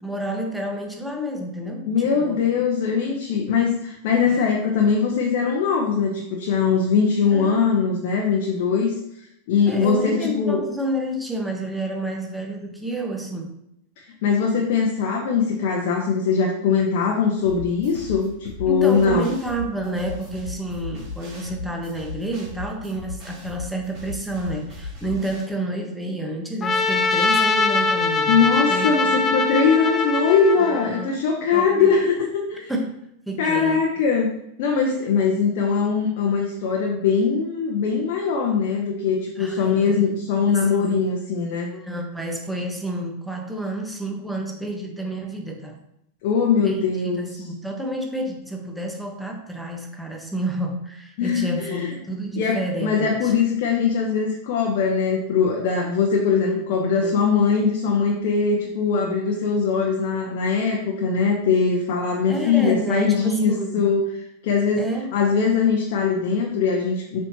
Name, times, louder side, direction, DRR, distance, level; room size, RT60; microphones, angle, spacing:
voice 1, 0.0-2.4 4.2-4.4 7.3-7.6 9.7-13.5 18.6-29.2 30.9-31.2 31.5-31.9 32.7-33.9 39.4-41.1 41.7-45.8 46.6-53.3 56.4-57.2 62.3-63.9 64.8-65.1, right 1 dB, 5° right, 1 dB, 1.3 m, -30 dB
voice 2, 1.9-9.0 9.5-10.6 14.2-19.3 28.3-32.7 33.4-34.3 34.6-41.7 46.2-47.4 51.2-52.0 52.4-64.1 64.4-64.8 65.1-67.2, left 5 dB, 50° left, 0 dB, 1.0 m, -21 dB
sound 1, 17.4-25.4, left 3 dB, 40° right, 2.7 m, -37 dB
Trumpet, 26.6-31.0, left 3 dB, 20° left, 0.6 m, -22 dB
7.1 x 5.9 x 2.8 m, 0.79 s
figure-of-eight pair, 90°, 0 cm